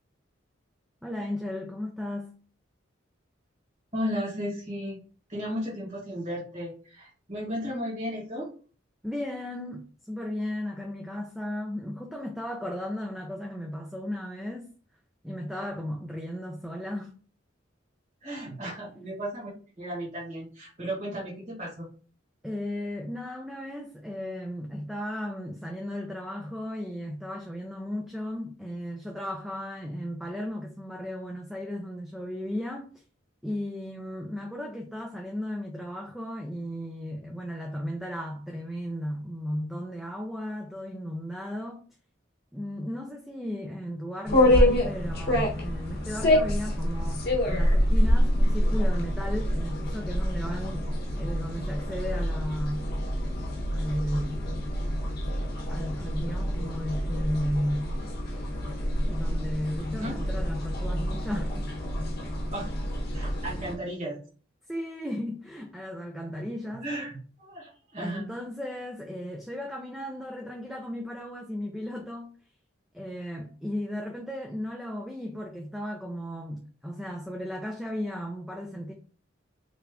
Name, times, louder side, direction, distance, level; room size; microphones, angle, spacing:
voice 1, 1.0-2.3 9.0-14.7 15.2-17.1 22.4-32.9 33.4-41.9 42.5-53.1 53.7-54.8 55.7-57.9 59.0-61.7 64.7-66.9 68.0-72.4 72.9-78.9, left 1 dB, ahead, 0.3 m, -35 dB
voice 2, 3.9-5.0 5.3-8.5 18.2-19.5 19.8-21.9 59.9-60.2 62.5-62.7 63.1-64.2 66.4-66.5 66.8-68.3, equal, 35° right, 1.5 m, -34 dB
sound 1, 44.2-63.7, left 1 dB, 50° left, 0.9 m, -27 dB
3.2 x 2.4 x 3.5 m
head